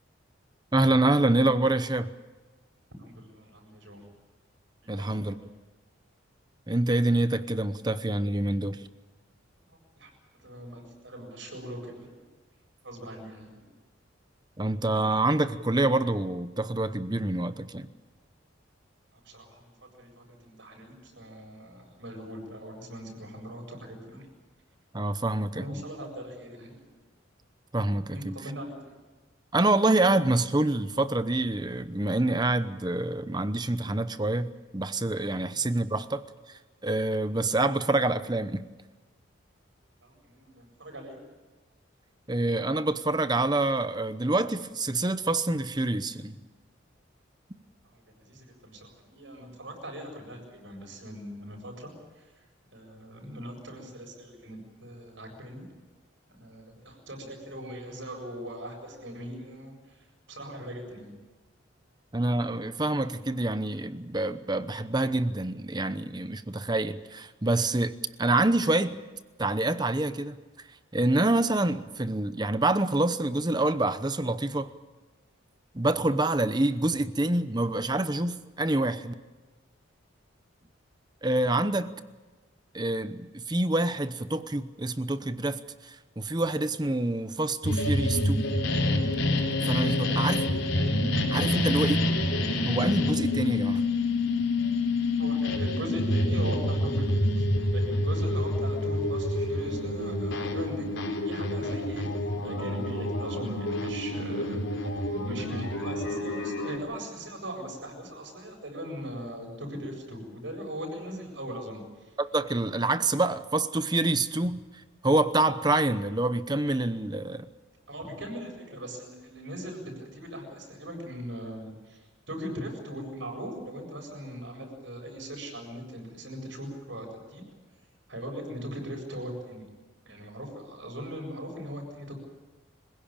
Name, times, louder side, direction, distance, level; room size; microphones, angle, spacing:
voice 1, 0.7-2.1 4.9-5.3 6.7-8.8 14.6-17.9 24.9-25.8 27.7-28.3 29.5-36.2 36.8-38.6 42.3-46.4 62.1-69.0 69.4-70.4 70.9-74.7 75.7-79.1 81.2-81.9 82.7-88.4 89.6-90.4 91.3-92.0 92.6-93.8 112.2-114.6 115.0-117.5, right 2 dB, 20° right, 0.9 m, -26 dB
voice 2, 3.0-4.0 4.9-5.4 9.7-10.1 10.4-12.2 12.8-13.6 19.1-24.3 25.2-26.8 28.1-28.9 35.4-35.7 40.0-41.2 47.8-52.2 52.7-55.7 56.3-60.0 60.3-61.1 95.2-97.5 97.7-102.1 102.4-105.0 105.2-112.2 117.9-127.4 128.1-129.7 130.1-132.1, equal, 65° right, 7.6 m, -40 dB
sound 1, 87.6-106.8, left 1 dB, 70° left, 4.3 m, -27 dB
26.0 x 17.0 x 8.9 m
head